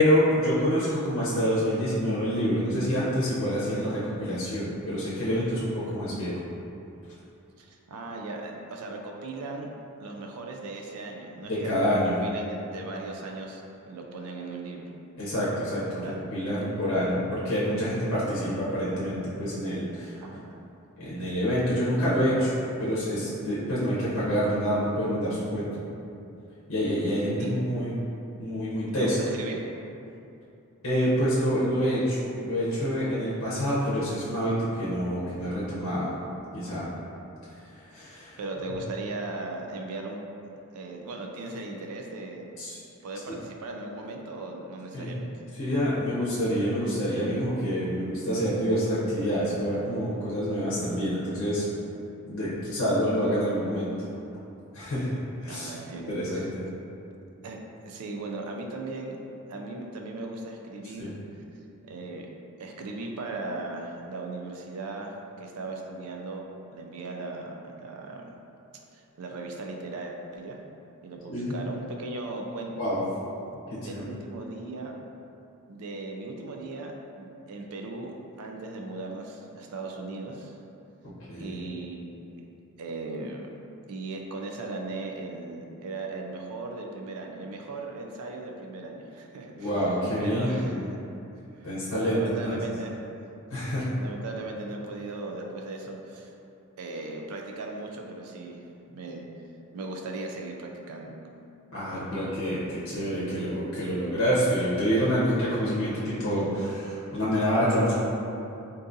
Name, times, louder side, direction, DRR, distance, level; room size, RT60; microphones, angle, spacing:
voice 1, 0.0-6.4 11.4-12.1 15.2-20.2 21.0-22.5 22.8-25.8 26.7-27.9 28.4-29.2 30.8-36.1 36.5-36.9 37.9-38.4 42.6-42.8 44.9-45.1 45.5-51.6 52.3-53.9 54.7-55.7 56.1-56.6 61.0-61.1 71.3-71.5 72.8-73.1 73.7-74.0 81.3-81.6 89.6-90.9 91.6-92.5 93.5-93.9 101.7-107.9, equal, 65° left, -9 dB, 0.6 m, -27 dB
voice 2, 7.6-9.7 10.0-11.7 12.0-13.6 13.9-14.9 16.0-16.7 20.2-20.6 21.5-21.8 27.4-27.6 28.9-29.6 38.4-40.2 40.7-42.5 43.0-45.4 55.5-56.5 57.4-57.6 57.8-59.2 59.5-61.1 61.9-62.3 62.6-66.4 66.7-68.3 68.9-70.6 71.0-72.7 73.8-75.0 75.7-80.6 81.4-82.4 82.8-83.5 83.9-89.7 90.2-91.0 91.6-93.0 93.5-96.3 96.8-98.6 98.9-99.3 99.7-101.2 102.1-102.4, right 2 dB, 85° right, 1 dB, 0.4 m, -38 dB
3.7 x 2.7 x 2.6 m, 2.7 s
head